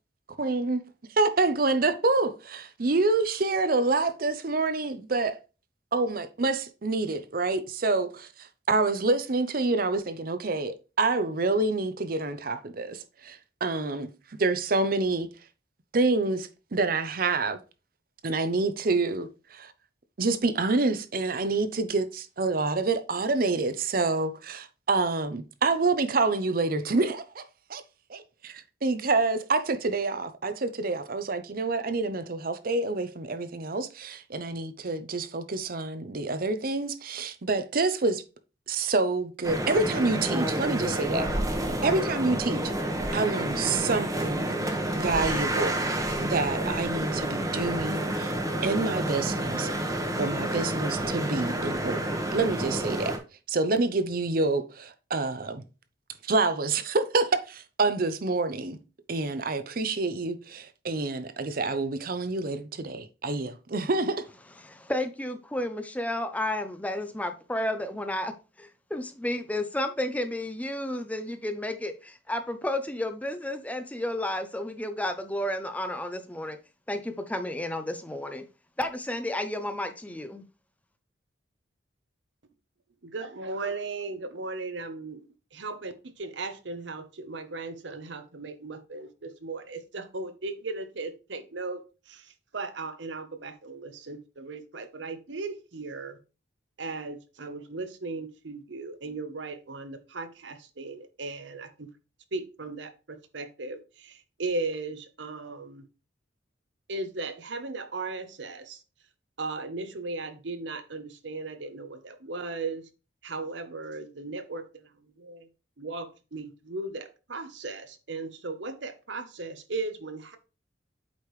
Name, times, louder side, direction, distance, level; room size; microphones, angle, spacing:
voice 1, 0.4-0.8 1.2-5.4 5.9-14.1 14.4-15.3 15.9-17.6 18.2-19.7 20.2-27.4 27.7-27.8 28.1-38.2 38.7-41.3 41.8-42.7 43.1-48.4 48.6-49.9 50.2-53.2 53.5-55.6 56.2-58.8 59.1-64.2, right 3 dB, 50° right, 0.7 m, -27 dB
sound 1, 39.4-53.2, right 1 dB, 20° right, 1.1 m, -29 dB
voice 2, 64.6-68.3 68.6-76.6 76.9-78.4 78.8-80.4, left 1 dB, 10° left, 0.6 m, -32 dB
voice 3, 83.0-96.2 96.8-101.9 102.3-105.9 106.9-108.8 109.4-112.8 113.2-115.5 115.8-120.4, right 3 dB, 75° right, 0.9 m, -37 dB
8.3 x 5.0 x 3.2 m
head